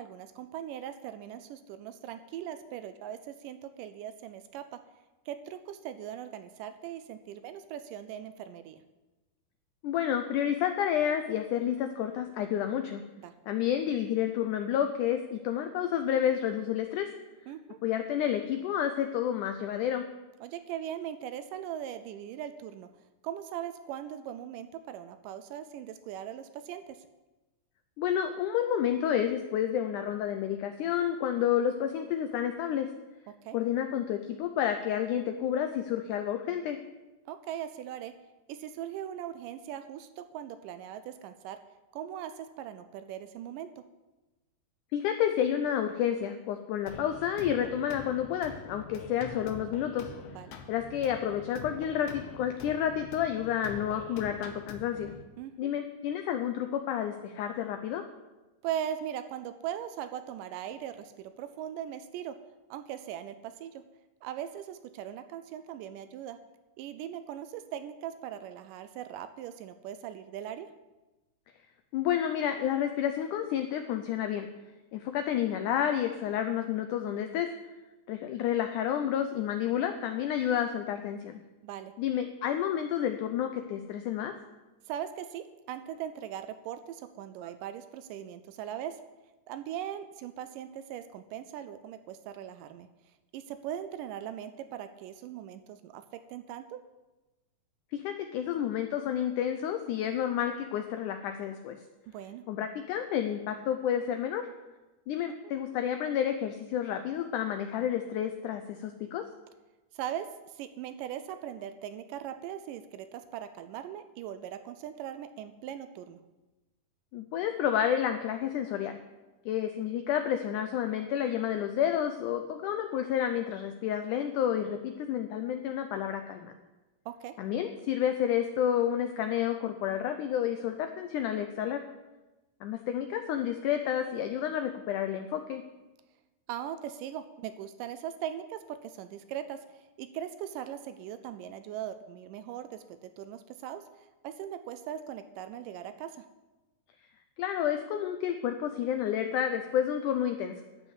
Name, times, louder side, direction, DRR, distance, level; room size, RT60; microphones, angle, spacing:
voice 1, 0.0-4.8 5.3-8.8 13.2-13.3 17.5-17.8 20.4-22.9 23.2-27.0 33.5-33.6 37.3-38.1 38.5-41.6 41.9-43.7 50.3-50.6 55.4-55.7 58.6-62.4 62.7-63.8 64.2-66.4 66.8-70.7 81.6-81.9 84.9-89.0 89.5-92.9 93.3-96.0 96.3-96.8 102.1-102.4 105.4-105.5 109.9-116.2 127.1-127.3 136.5-146.3, right 10 dB, 80° right, 10 dB, 1.9 m, -40 dB
voice 2, 9.8-13.0 13.5-17.1 17.8-20.1 28.0-32.9 33.5-36.8 44.9-50.1 50.7-55.1 55.6-58.0 71.9-74.5 74.9-77.5 78.1-81.4 82.0-84.3 97.9-101.8 102.5-104.5 105.1-109.2 117.1-119.0 119.5-126.5 127.4-131.8 132.6-135.6 147.4-150.5, left 10 dB, 90° left, 7 dB, 1.8 m, -30 dB
sound 1, 46.9-55.2, left 5 dB, 70° left, 1.9 m, -45 dB
12.5 x 5.6 x 8.1 m, 1.1 s
omnidirectional pair, 4.3 m